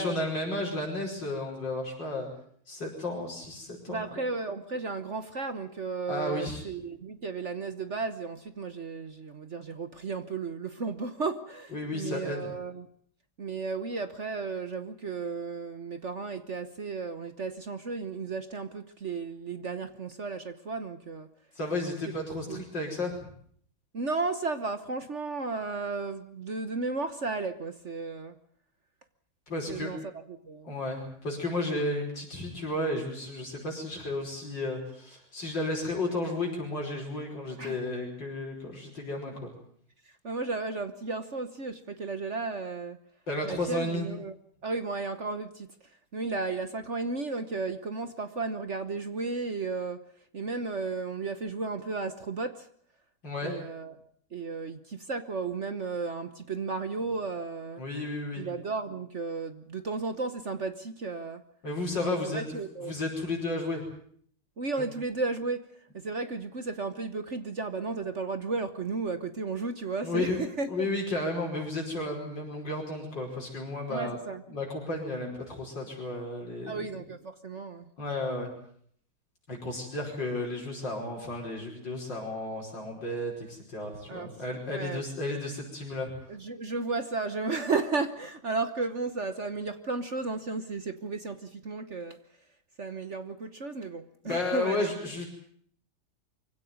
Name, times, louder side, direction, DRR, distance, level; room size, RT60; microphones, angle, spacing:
voice 1, 0.0-2.3 2.7-4.2 6.1-6.6 11.7-12.5 21.6-23.1 29.5-29.9 30.6-39.5 43.3-44.1 53.2-53.5 57.8-58.5 61.6-63.8 70.0-70.4 70.7-74.2 74.5-76.7 78.0-78.5 79.5-86.1 94.2-95.2, left 2 dB, 60° left, 0 dB, 5.9 m, -33 dB
voice 2, 3.9-12.9 13.4-21.3 22.5-22.6 23.9-28.4 29.7-30.7 37.6-37.9 40.0-43.0 43.4-44.4 44.6-50.0 50.3-52.7 53.4-54.0 54.3-57.8 58.3-61.4 62.0-62.9 64.6-70.9 73.9-74.4 76.7-77.9 84.1-85.1 86.3-92.2 92.8-94.9, right 4 dB, 40° right, 10 dB, 1.2 m, -34 dB
24.0 x 16.5 x 9.5 m, 0.63 s
omnidirectional pair, 2.2 m